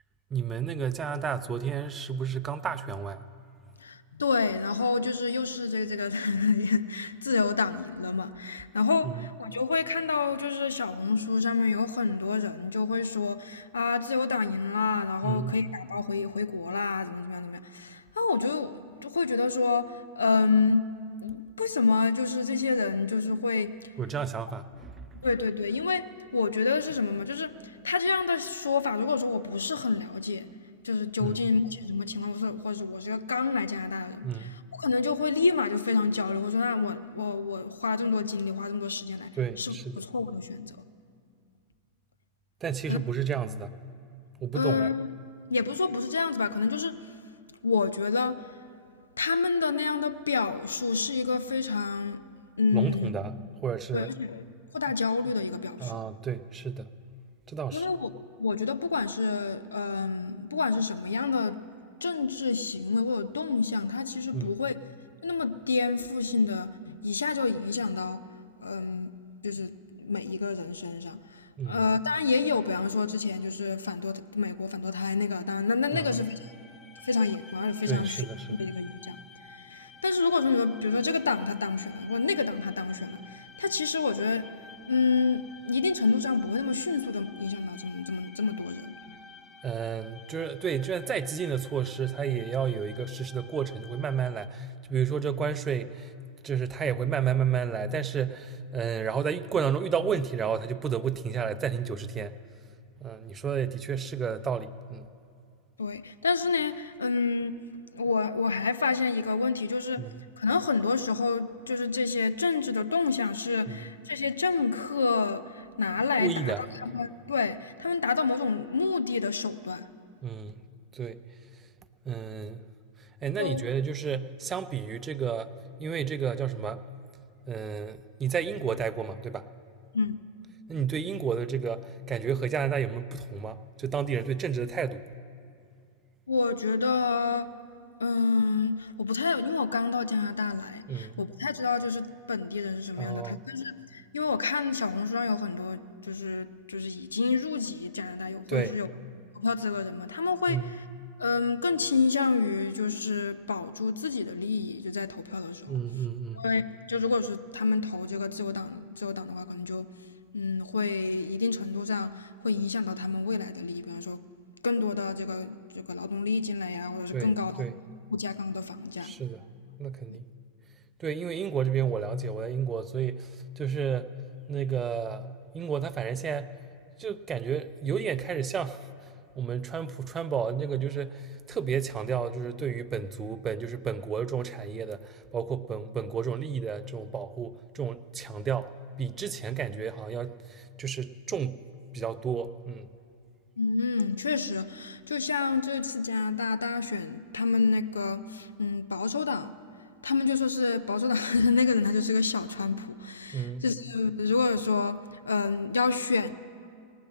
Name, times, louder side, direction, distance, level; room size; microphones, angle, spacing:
voice 1, 0.3-3.3 9.0-9.3 15.2-15.5 24.0-25.1 31.2-31.5 34.2-34.6 39.4-40.0 42.6-43.7 44.4-44.9 52.7-54.1 55.8-56.9 57.5-57.9 64.3-64.6 71.6-71.8 75.9-76.3 77.9-78.6 89.6-96.1 96.4-102.4 103.0-105.1 110.0-110.2 113.7-113.9 116.2-116.6 120.2-120.5 120.9-121.2 122.1-122.6 123.2-125.5 125.8-126.9 127.5-129.5 130.7-135.0 140.9-141.3 143.0-143.4 148.5-148.7 150.5-150.7 155.7-156.4 167.1-167.3 167.6-167.7 169.0-169.4 169.8-170.3 171.0-173.3 173.6-174.1 174.5-176.5 177.0-178.9 179.4-181.2 181.5-188.7 189.0-191.6 191.9-192.9 203.3-203.7, right 7 dB, 20° right, 0.5 m, -31 dB
voice 2, 3.8-21.0 21.2-23.9 25.2-26.1 26.3-30.5 30.8-40.8 42.9-43.0 44.5-45.1 45.5-47.0 47.6-48.4 49.2-52.2 52.6-53.1 53.9-54.5 54.7-56.0 57.7-58.1 58.4-61.6 62.0-64.8 65.2-68.2 68.6-69.1 69.4-76.4 77.0-79.2 79.5-84.5 84.9-88.9 105.8-107.6 107.9-110.1 110.4-119.9 123.4-123.6 129.9-130.2 136.3-137.5 138.0-148.9 149.4-150.6 151.2-155.8 156.4-159.9 160.3-164.2 164.6-167.6 168.1-169.1 170.1-170.2 193.6-199.5 200.0-206.3, left 4 dB, 75° left, 0.4 m, -28 dB
sound 1, 75.9-94.5, left 4 dB, 15° left, 0.9 m, -51 dB
19.0 x 9.6 x 7.4 m
figure-of-eight pair, 90°, 0 cm